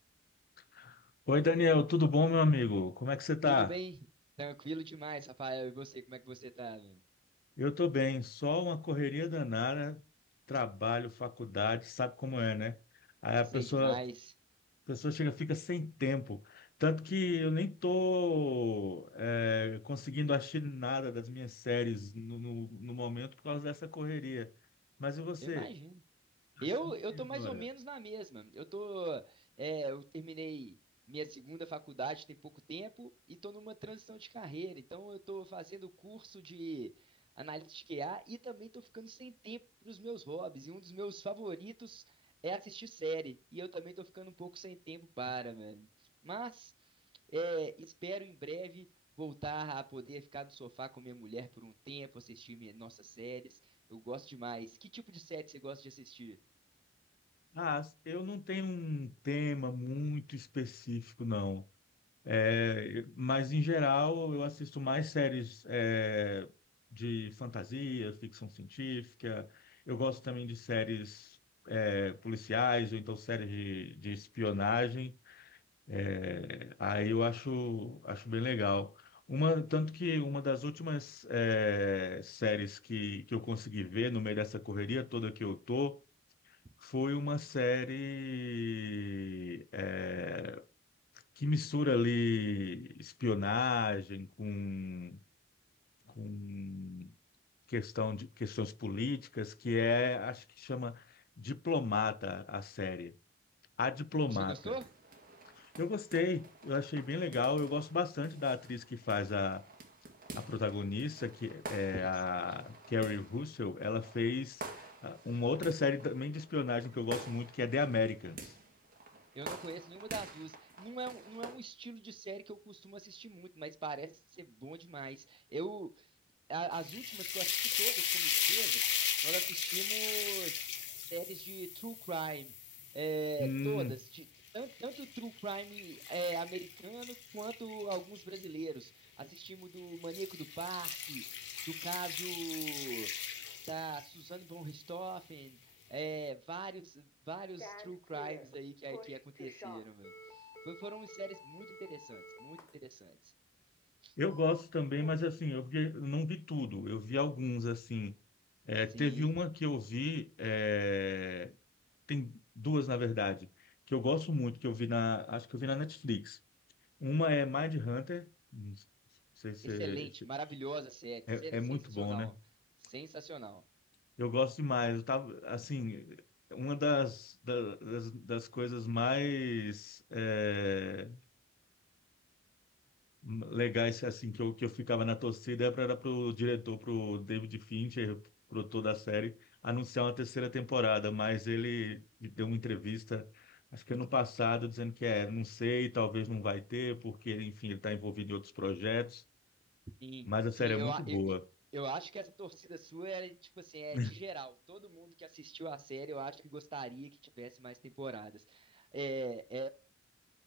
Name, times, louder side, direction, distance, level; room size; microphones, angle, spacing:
voice 1, 1.3-3.7 7.6-10.0 10.5-12.8 13.2-14.0 14.9-24.5 25.0-25.7 26.6-26.7 27.3-27.6 57.5-61.6 62.2-66.5 66.9-69.5 69.9-71.3 71.7-75.5 75.9-78.9 79.3-86.0 86.8-90.6 91.4-95.2 96.1-97.1 97.7-101.0 101.4-103.1 103.8-104.6 105.8-109.6 110.3-118.5 133.4-133.9 154.2-158.2 158.7-161.5 162.1-163.5 163.9-166.4 167.0-168.3 168.5-168.8 169.4-170.1 171.3-172.3 174.2-176.2 176.5-181.2 183.2-188.2 188.5-189.3 189.6-199.2 200.2-201.4 203.9-204.1, left 4 dB, 55° left, 0.6 m, -34 dB
voice 2, 3.5-4.0 4.4-7.0 13.5-14.2 25.4-26.0 26.6-30.8 31.1-42.0 42.4-45.9 46.2-46.7 47.3-48.9 49.2-53.6 53.9-56.4 104.2-104.9 111.9-112.4 119.3-126.1 126.5-128.8 129.2-130.7 131.1-132.5 132.9-134.2 134.5-141.4 141.8-143.1 143.7-145.6 145.9-153.2 154.0-154.1 158.9-159.4 169.6-172.3 172.8-173.6 200.0-200.3 200.6-201.3 201.7-207.1 207.4-209.7, right 3 dB, 30° right, 0.5 m, -42 dB
sound 1, 104.3-121.6, right 2 dB, 50° right, 1.9 m, -50 dB
sound 2, 126.7-133.9 134.5-138.4 139.3-139.6 140.0-144.2, left 9 dB, 75° left, 1.2 m, -37 dB
sound 3, 147.6-148.5 148.9-152.7 154.2-155.1, left 1 dB, 15° left, 0.8 m, -51 dB
7.5 x 4.9 x 4.8 m
head